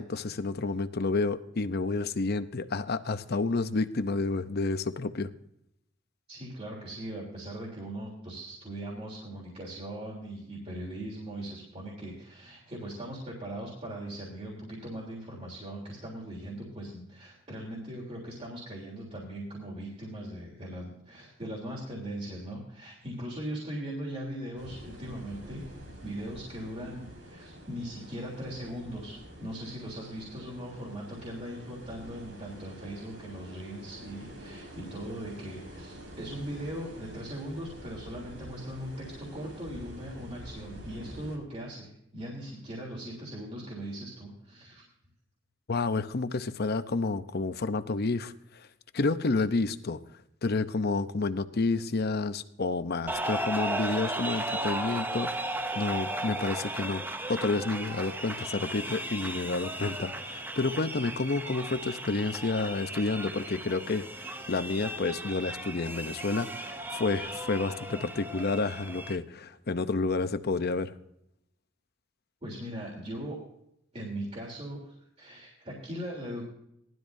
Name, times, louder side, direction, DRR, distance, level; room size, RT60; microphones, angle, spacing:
voice 1, 0.0-5.3 45.7-48.7 48.9-50.0 50.4-57.0 57.3-70.9, left 3 dB, 55° left, 11 dB, 0.7 m, -30 dB
voice 2, 6.3-25.7 26.0-44.8 72.4-73.4 73.9-76.5, right 1 dB, 35° right, -3 dB, 3.3 m, -40 dB
sound 1, 24.6-41.4, equal, 70° right, 5.3 m, -47 dB
sound 2, 53.1-69.2, right 1 dB, 10° right, 0.7 m, -36 dB
19.0 x 12.5 x 2.7 m, 0.76 s
head